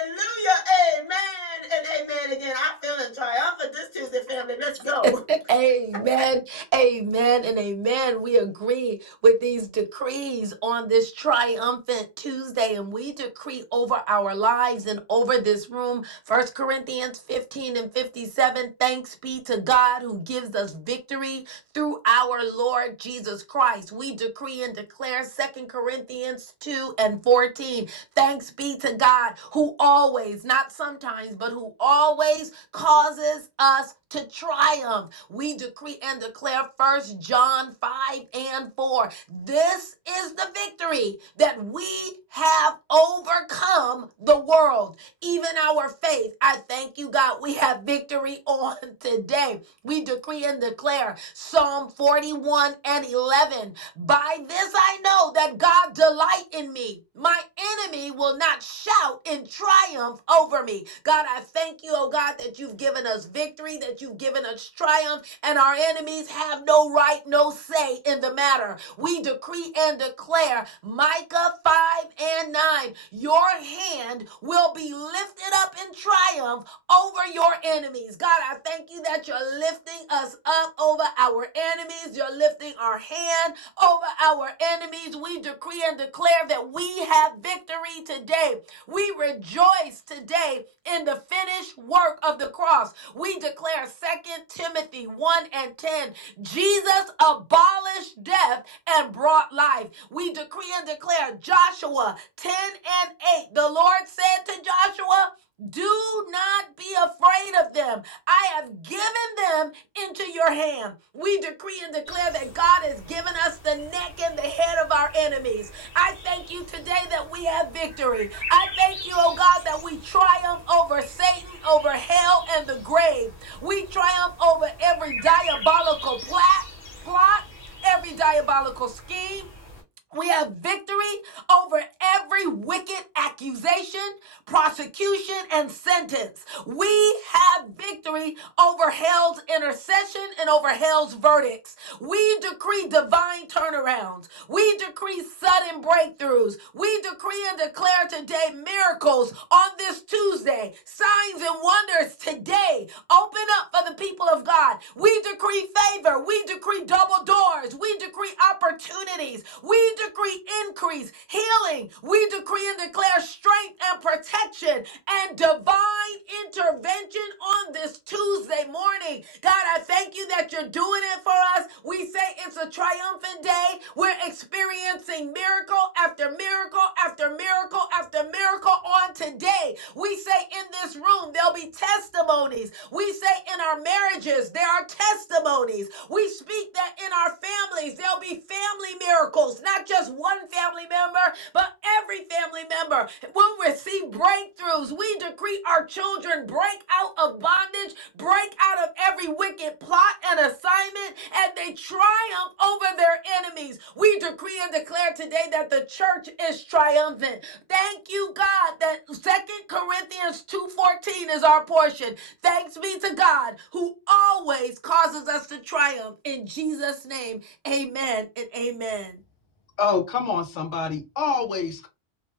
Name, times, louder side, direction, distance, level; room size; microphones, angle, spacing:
voice 1, 0.0-5.2, left 3 dB, 30° left, 0.7 m, -25 dB
voice 2, 5.0-33.9 34.1-49.6 49.8-105.3 105.6-109.7 109.9-126.6 127.0-127.4 127.8-129.5 130.1-150.7 151.0-219.2, right 5 dB, 70° right, 0.8 m, -23 dB
sound 1, 112.1-129.8, left 2 dB, 55° left, 1.1 m, -38 dB
voice 3, 219.8-221.9, left 5 dB, 85° left, 0.9 m, -25 dB
2.5 x 2.1 x 2.9 m
omnidirectional pair, 1.2 m